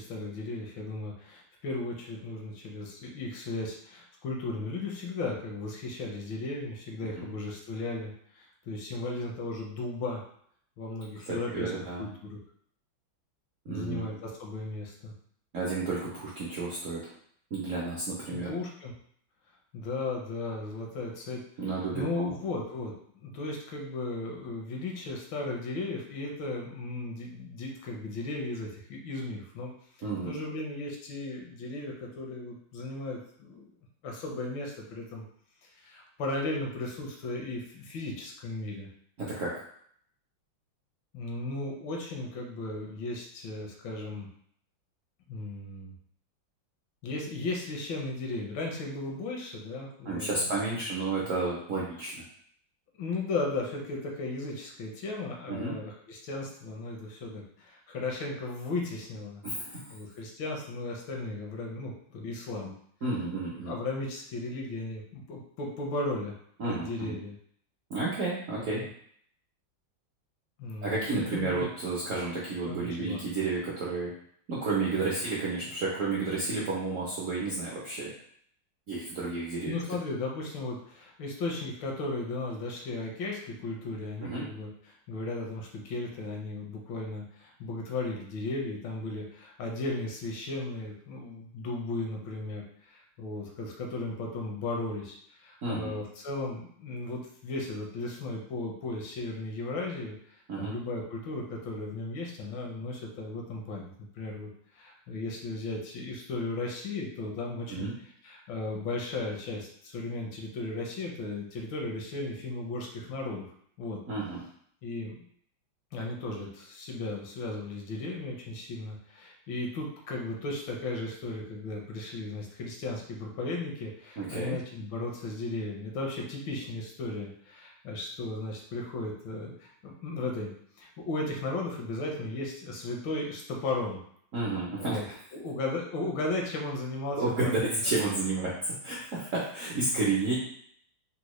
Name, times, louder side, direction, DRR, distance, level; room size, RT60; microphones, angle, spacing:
voice 1, 0.0-10.2 10.8-11.7 12.0-12.4 13.7-15.1 18.3-18.9 19.7-22.9 23.2-29.7 30.3-33.7 34.0-35.2 35.8-38.9 41.1-44.3 45.3-45.9 47.0-50.3 53.0-59.4 59.9-62.7 63.6-66.3 66.6-67.3 68.7-68.9 70.6-71.7 72.6-73.2 79.7-104.5 104.7-107.9 108.2-113.5 113.8-114.0 114.8-115.2 115.9-134.0 134.8-135.0 135.3-137.8, left 2 dB, 75° left, 0 dB, 1.4 m, -36 dB
voice 2, 11.3-12.1 13.7-14.0 15.5-17.0 17.5-18.5 21.6-22.3 30.0-30.3 39.2-39.5 50.1-52.2 55.5-55.7 59.4-59.9 63.0-63.7 66.6-67.2 67.9-68.8 70.8-74.1 74.5-78.1 78.9-79.8 84.2-84.4 95.6-95.9 100.5-100.7 107.7-107.9 114.1-114.4 124.2-124.6 134.3-135.1 137.2-140.3, right 3 dB, 70° right, -6 dB, 0.7 m, -31 dB
4.0 x 2.1 x 3.0 m, 0.64 s
omnidirectional pair, 2.2 m